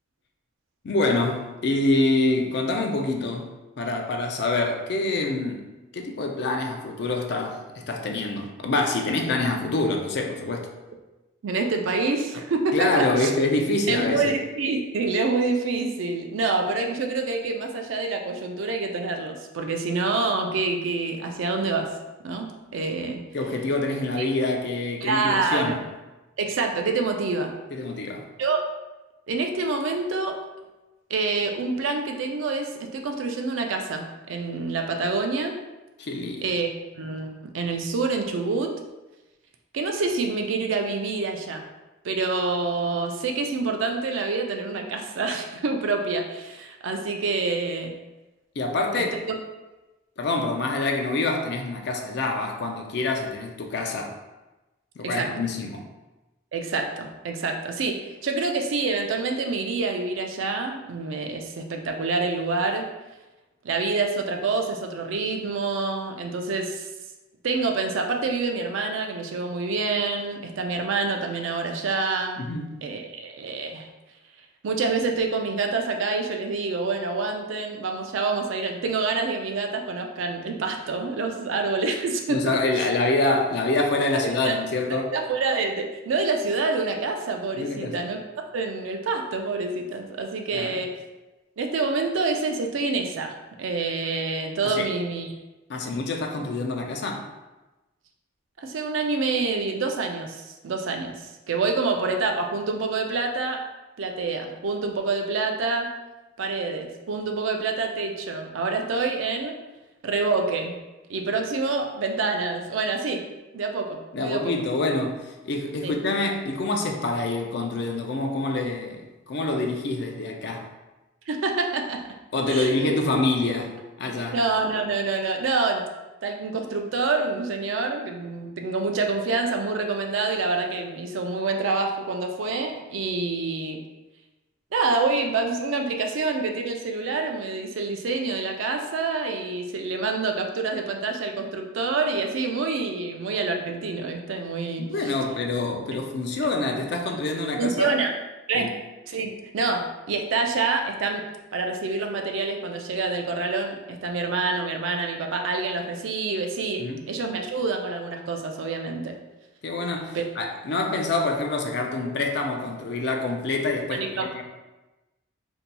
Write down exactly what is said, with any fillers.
Bueno, y contame un poquito para, para saber qué, qué tipo de planes a futuro estás, estás teniendo. Va, si tenés planes a futuro, no sé, por supuesto. En este país Claro, viste, es difícil a es muy veces. difícil, es muy difícil. No, pero yo creo que hay que, más allá de la coyuntura, hay que tenerlos, porque si no, ¿qué, qué- hacia dónde vas? ¿No? Eh, ¿Qué objetivo tenés en la vida? ¿Qué, qué claro, motivación? exacto, ¿qué te motiva? ¿Qué te motiva? Yo, en este momento, eh, un plan que tengo es, estoy construyendo una casa en la Patagonia, Qué lindo. eh, en el sur, en Chubut. Que no sé si me quiero ir a vivir allá, pero sé que es importante en la vida tener una casa propia. Así que Y estoy aparte, con- perdón, pero más allá de que no vivas, tenés una casa allá, vas cuando quieras y tenés tu casa, lo cual es Exacto, buenísimo. exacto, exacto. Sí, yo creo que sí, eventualmente me iría a vivir allá. Me- es espectacular el lugar. La vida es otra cosa, es otro ritmo. Entonces, tengo pensado, aparte vive mi hermana, que me llevo muy bien. Está mi hermano también ahora allá. Ujú. Eh, Muchas veces estoy con mis gatas acá y yo les digo, bueno, aguanten, vamos, ya vamos a ir. Tengo ganas de que mis gatas conozcan el pasto, los árboles. O sea, la, la vida, la vida fuera de la ciudad, ¿cierto? Afuera de, de- no de la ciudad, de una casa, De una pobrecita, casa. no conocen el pasto, pobrecitas. Así Claro. que en este momento es, ese, estoy en esa. Eh, todo mi, ¿Hace, mi- hace mucho estás construyendo la casa? Hace un año y medio, dos años, dos años, que voy como por etapas, junto un poco de plata, platea, junto un poco de plata, paredes, junto un poco de plata, techo. Ahora estoy en revoque y próximo, ventanas. Bueno, sí, de a poco, De a muy de a poquito, poco. bueno. Y, Sí. escúchame, ¿y cómo haces para ir construyendo? ¿Cómo, cómo le, cómo lo dirigís desde acá? ¿O te lo dirige tu familia allá? No, no, no, no, no, no. Tal- Un constructor, un señor, que tengo mucha confianza, muy recomendado y la verdad que hizo un muy buen trabajo cuando fue. Y nada, voy a una aplicación que tiene el celular, me dice el diseño de la casa y se- le mando capturas de pantalla al constructor y así, muy, muy a lo argentino, ¿viste? Muy... Bueno, pero, pero funciona, te estás construyendo una casa. Funciona. Sí, Eh, sí. No, y está ya, están para recibir los materiales cuando llega del corralón, está mi hermano, mi hermana, mi papá, alguien los recibe, sí, ujú. ellos me ayudan con algunas cosas, obviamente. Qué bueno. Pero Ah, ¿no has pensado, por ejemplo, sacarte un préstamo, construirla completa y después... eh,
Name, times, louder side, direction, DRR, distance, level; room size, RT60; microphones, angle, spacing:
voice 1, 0.8-10.7 12.7-14.3 23.3-25.8 27.7-28.2 36.0-36.5 48.6-49.1 50.2-54.2 55.0-55.8 72.4-72.8 82.3-85.1 87.6-88.0 90.5-90.8 94.6-94.9 95.7-97.3 114.1-120.7 122.3-124.4 144.8-147.9 148.5-148.7 156.8-157.1 159.6-164.4, left 2 dB, 60° left, 3 dB, 0.4 m, -26 dB
voice 2, 11.4-13.3 13.9-21.9 22.2-23.2 25.0-25.8 26.4-27.5 28.4-28.6 29.3-30.4 31.1-35.5 36.4-36.7 37.0-38.7 39.7-41.6 42.0-47.9 49.0-49.1 55.0-55.3 56.5-58.0 58.2-62.8 63.6-66.9 67.4-72.4 72.8-73.9 74.6-82.6 84.1-84.6 84.9-88.2 88.5-90.9 91.6-95.3 98.6-103.6 104.0-105.9 106.4-109.5 110.0-110.7 111.1-113.2 113.5-114.5 115.8-116.0 121.3-122.0 122.5-122.9 124.3-125.8 126.2-133.8 134.7-144.9 147.6-148.1 148.5-148.7 149.1-149.8 150.1-151.2 151.5-159.2 160.1-160.2 163.9-164.3, right 3 dB, 90° right, 3 dB, 0.4 m, -27 dB
4.0 x 2.7 x 2.2 m, 1.1 s
head